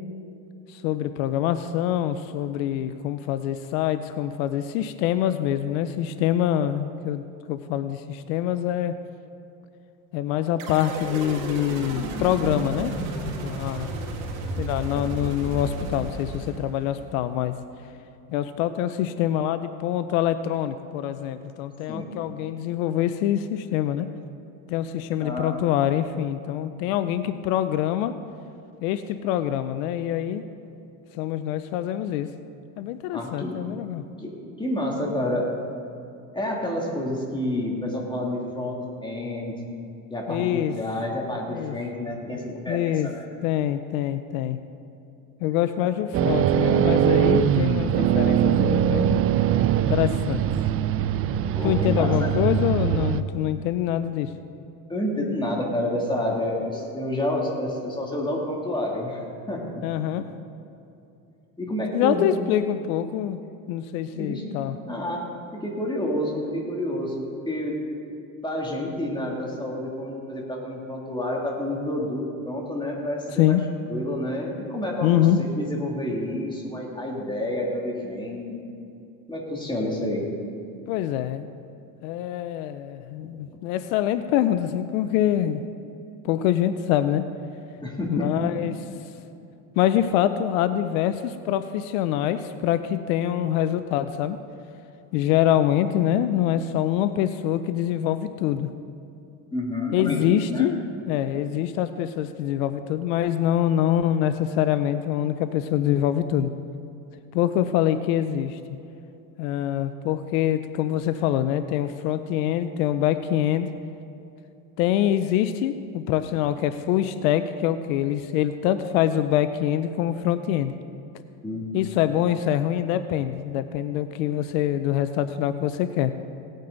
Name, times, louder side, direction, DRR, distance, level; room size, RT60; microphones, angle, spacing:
voice 1, 0.7-8.9 10.1-12.9 13.4-13.9 14.6-17.5 18.3-24.1 24.7-28.1 28.8-30.4 31.1-32.3 32.8-34.0 40.3-40.7 41.5-41.8 42.7-43.1 43.4-44.6 45.4-49.2 49.9-50.4 51.6-54.3 59.8-60.3 61.9-63.4 63.7-64.8 73.4-73.6 75.0-75.4 80.9-81.5 82.0-85.6 86.2-87.2 88.1-88.8 89.8-94.4 95.1-98.7 99.9-100.8 101.1-106.5 107.3-108.6 109.4-113.7 114.8-120.7 121.7-126.1, left 11 dB, 80° left, 11 dB, 0.6 m, -25 dB
sound 1, 10.6-17.1, right 2 dB, 90° right, 2.2 m, -32 dB
voice 2, 25.2-25.6 33.1-33.6 34.2-35.5 36.3-39.5 40.1-43.3 51.5-52.5 54.9-59.8 61.6-62.3 64.1-64.5 64.9-65.2 65.6-67.8 68.4-73.6 73.9-78.6 79.3-80.3 87.8-88.3 99.5-100.7 121.4-121.6, left 1 dB, 10° left, -2 dB, 2.6 m, -29 dB
car engine, 46.1-53.2, right 10 dB, 35° right, 0.4 m, -22 dB
18.0 x 9.1 x 3.9 m, 2.7 s
supercardioid pair, 105°, 40 cm